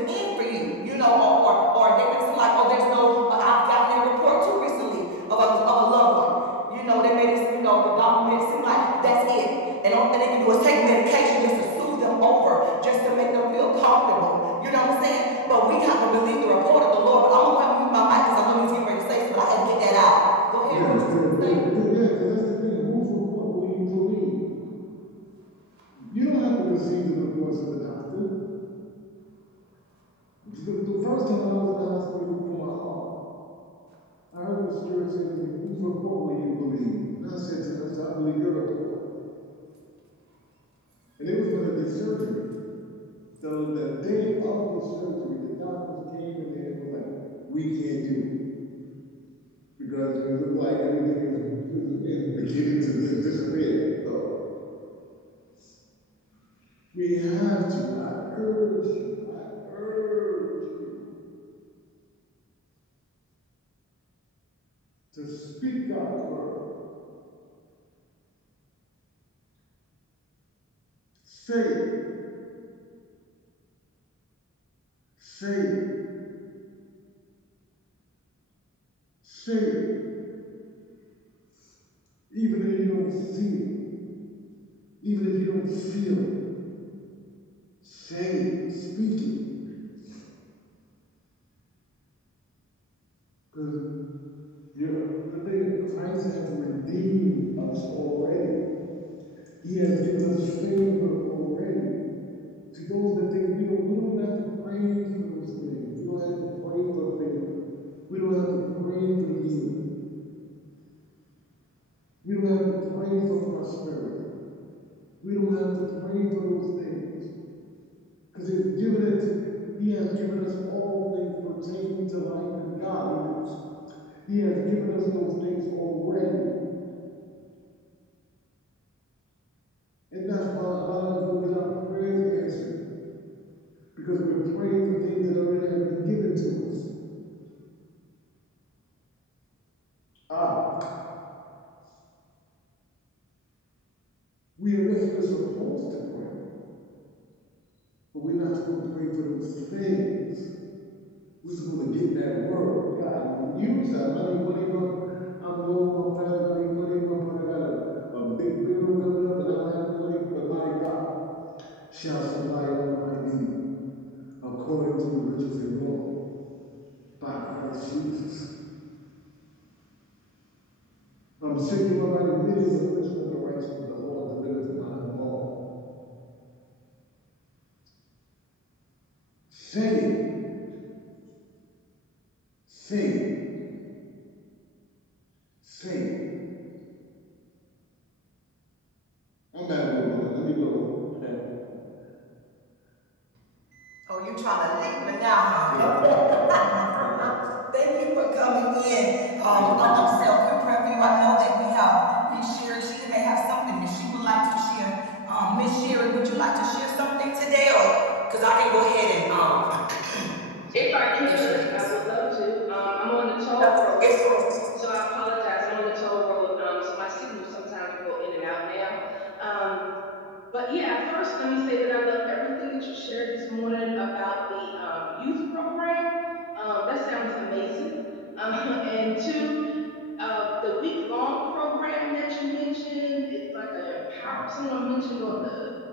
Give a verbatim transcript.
in for you, you know, or, or, or they may feel like, oh, there's no, uh, I've gotten a report too recently of a, of a loved one. You know, they made it, you know, the doctor made it seem like that's it. And all they can do is take medication just to soothe them over, just to make them feel comfortable. You know what I'm saying? But we have to believe the report of the Lord. But I'm going to mute my mic because I know he's getting ready to say something, but I had to get that out. Go ahead. Yeah, that's the thing. Whose report will you believe? You don't have to receive the reports of the doctor. The first time I was at the hospital for my heart, I heard the Spirit say to me, whose report will you believe? And I said to myself, I believe your report. And it was going to be surgery. So the day of the surgery, the doctors came in there and were like, we can't do it. Because it looked like everything is beginning to disappear. So we have to, I urge you, I urge you to speak God's word. Say it. Say it. Say it. Even if you don't see it. Even if you don't feel it. Say it. Speak it. Because the thing, Christ has redeemed us already. He has given us favor already. To those that think we don't, we don't have to pray for those things. We don't have to pray for favor. We don't have to pray for healing. We don't have to pray for prosperity. We don't have to pray for those things. Because He's given it, He has given us all things pertaining to life and godliness. He has given us those things already. And that's why a lot of us don't get our prayers answered. Because we're praying for things that already have been given to us. Ah. We are just supposed to pray. But we're not supposed to pray for those things. We're supposed to get that word. God, use that. I need money from, I'm low on fast, I need money from, I got a, a big bill coming up and I don't have money, but my God shall supply all my need according to the riches and glory by Christ Jesus. I'm sick of my body, millions of listeners of the righteous of the Lord delivers not of them all. Say it. Say it. Say it. I'm bad with it. Let me go. Okay. Oh, you trying to leave me now, huh? Thank you for coming in. Um, I'm Self, we're praying for you. I know that we have Miss Sherry. She may have something that she would like to share. Um, Miss Sherry, would you like to share something today? Or because I can go ahead and um if I can, I would love to. Um, I'm on the toll road, so I apologize. I'm on the toll road, um, so my signal sometimes go in and out now. Um, but yeah, first let me say that I love everything that you shared this morning about the um, youth program. Um, that sounds amazing. Um, and two, uh, the week-long program that you mentioned, it's like a empower. Someone mentioned on the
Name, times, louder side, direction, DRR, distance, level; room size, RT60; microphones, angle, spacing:
voice 1, 0.0-6.3 6.7-9.5 9.8-20.2 20.5-21.0 21.4-21.6 194.1-197.3 197.7-202.0 202.2-204.9 205.3-207.9 208.3-209.6 209.9-210.3 213.6-213.7 214.0-214.6, right 1 dB, 45° right, -2 dB, 0.6 m, -21 dB
voice 2, 20.7-24.4 25.9-28.3 30.4-33.1 34.3-38.9 41.2-42.4 43.4-47.0 47.5-48.3 49.8-54.3 56.9-61.0 65.1-66.6 71.3-71.8 75.2-75.7 79.2-79.8 82.3-83.6 85.0-86.3 87.8-89.3 90.1-90.2 93.5-93.8 94.7-95.0 95.3-98.5 99.6-101.9 102.7-106.3 106.6-107.5 108.1-109.8 112.2-114.1 115.2-115.7 115.9-117.0 118.3-119.5 119.8-123.3 124.3-126.4 130.1-132.7 134.0-136.6 140.3-140.6 144.6-146.4 148.1-150.1 150.3-150.4 151.4-157.8 158.1-161.1 161.9-163.5 164.4-166.0 167.2-168.4 171.4-175.6 179.5-180.1 182.7-183.2 185.7-186.1 189.5-190.9 191.2-191.4 191.7-191.8 195.7-197.3 199.5-200.1, equal, 60° left, -5 dB, 1.1 m, -27 dB
voice 3, 210.4-214.0 214.7-219.8 220.5-226.1 226.5-227.9 228.4-229.8 230.2-235.7, left 1 dB, 30° left, -6 dB, 0.4 m, -27 dB
3.3 x 3.3 x 4.5 m, 2.5 s
head